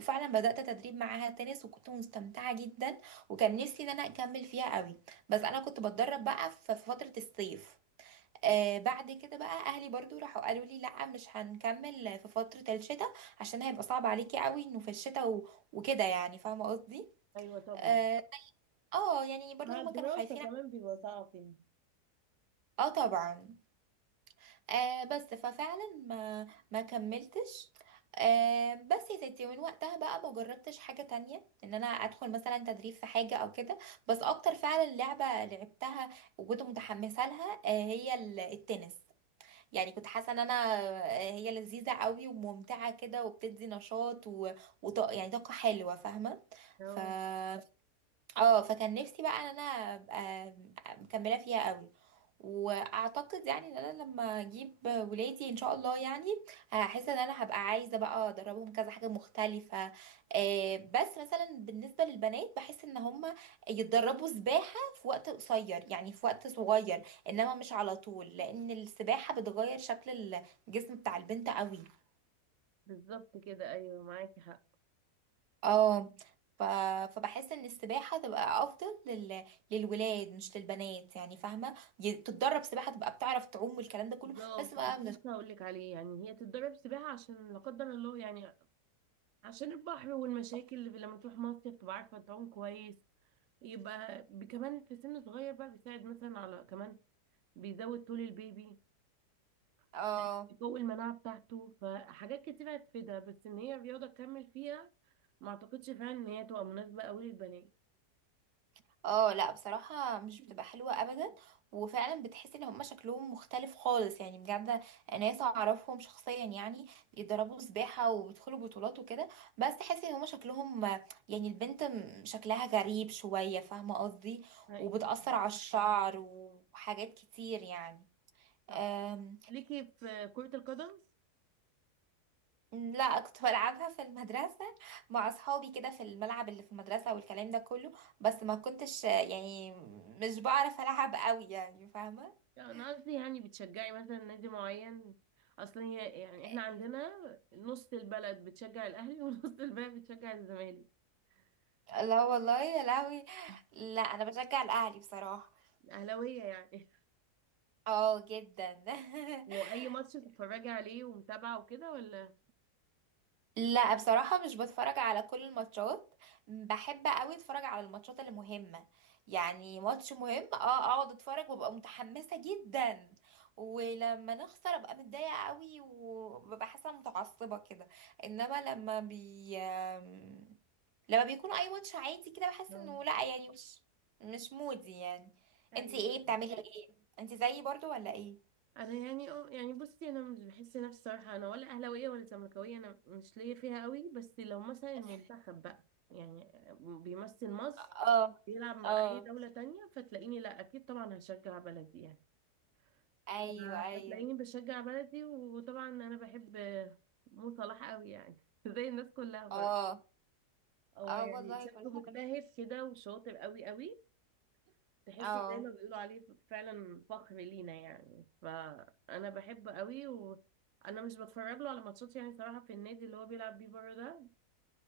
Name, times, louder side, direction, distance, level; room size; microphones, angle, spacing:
voice 1, 0.0-7.7 8.0-17.1 17.8-18.5 18.9-20.5 22.8-23.6 24.4-38.9 39.4-47.6 48.4-51.9 52.4-71.9 75.6-76.1 76.6-85.2 99.9-100.5 109.0-128.0 128.7-129.4 132.7-142.3 142.7-142.8 146.4-146.5 151.9-155.5 157.9-159.8 163.6-168.8 169.3-180.5 181.1-183.8 184.2-185.3 185.7-186.9 187.2-188.4 198.0-198.4 198.8-199.3 203.3-204.2 209.5-210.0 211.1-211.9 215.2-215.6, right 9 dB, 85° right, 1.4 m, -36 dB
voice 2, 17.3-18.0 19.6-21.6 46.8-47.2 72.9-74.6 84.3-88.5 89.4-93.0 93.6-97.0 97.6-98.8 100.2-100.3 100.6-104.9 105.4-107.7 110.4-110.6 124.7-125.4 128.7-128.8 129.5-131.0 142.6-145.2 145.6-150.9 153.5-153.6 155.8-156.9 159.5-162.4 182.7-183.0 185.7-186.4 188.8-195.8 196.1-197.8 198.5-202.2 203.4-207.0 207.3-208.4 208.6-209.7 211.0-214.0 215.1-220.4 220.8-224.3, right 11 dB, 65° right, 0.8 m, -43 dB
11.0 x 4.5 x 6.7 m
omnidirectional pair, 1.7 m